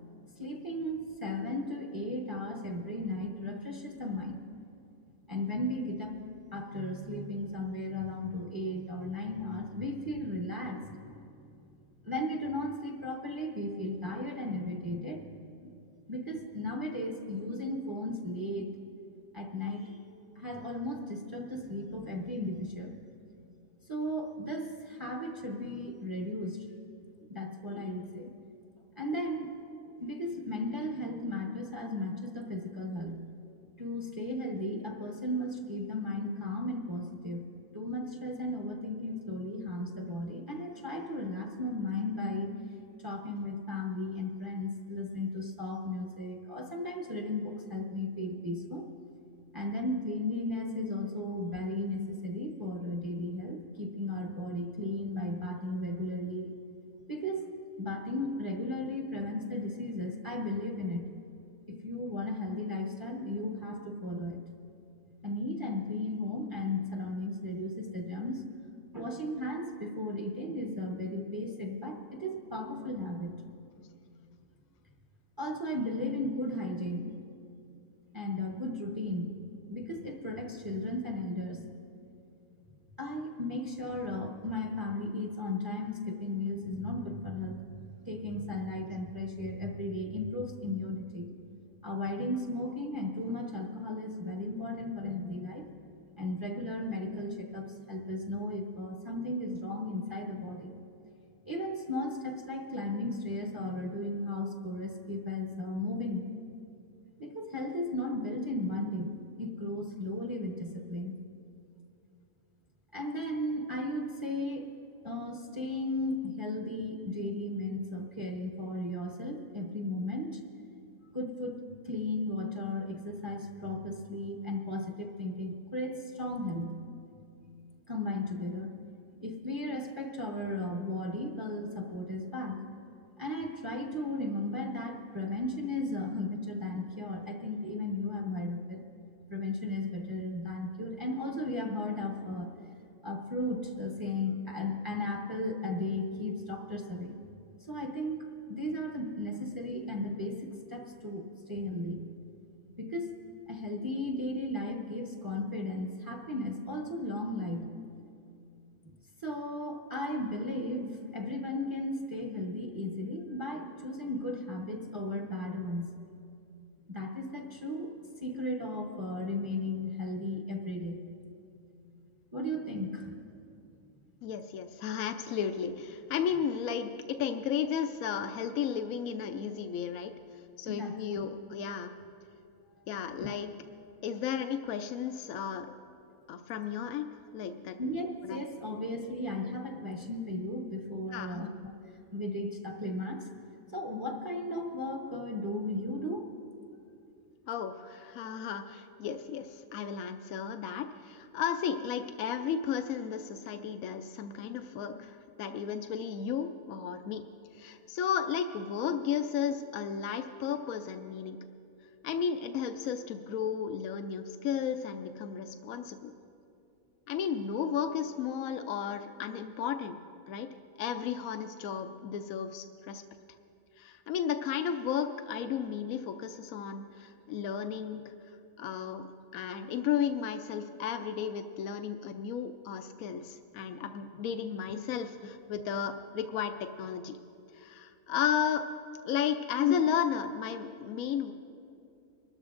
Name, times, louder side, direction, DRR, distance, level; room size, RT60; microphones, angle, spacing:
voice 1, 0.4-4.4 5.3-6.2 6.5-11.2 12.0-15.7 16.1-18.7 19.3-23.0 23.9-26.6 27.3-28.3 29.0-29.6 30.0-33.2 33.8-37.4 37.7-42.5 43.0-48.9 49.5-56.5 57.1-57.4 57.8-61.1 61.7-64.4 65.2-68.4 68.9-73.4 75.4-77.1 78.1-79.4 79.7-81.7 83.0-87.6 88.1-91.3 91.8-95.6 96.2-100.7 101.4-106.2 107.2-111.2 112.9-114.7 115.0-120.4 121.1-126.8 127.9-128.7 129.2-132.6 133.2-138.8 139.3-142.5 143.0-147.2 147.7-152.1 152.8-153.1 153.5-157.7 158.8-158.9 159.2-165.9 166.9-167.9 168.2-171.0 172.3-173.1 180.7-181.3 183.2-183.3 187.8-191.5 192.1-193.3 193.7-196.3, left 1 dB, 20° right, 1 dB, 0.8 m, -35 dB
voice 2, 174.2-181.9 182.9-183.5 184.0-185.7 186.3-187.1 187.3-187.8 188.3-188.4 191.1-191.4 197.5-207.2 207.5-211.4 212.0-216.1 217.1-220.0 220.3-220.5 220.8-223.0 223.8-228.0 228.6-229.0 229.3-237.2 237.5-238.7 239.0-241.3, left 8 dB, 80° left, 7 dB, 1.0 m, -33 dB
25.5 x 13.0 x 2.5 m, 2.6 s
omnidirectional pair, 1.5 m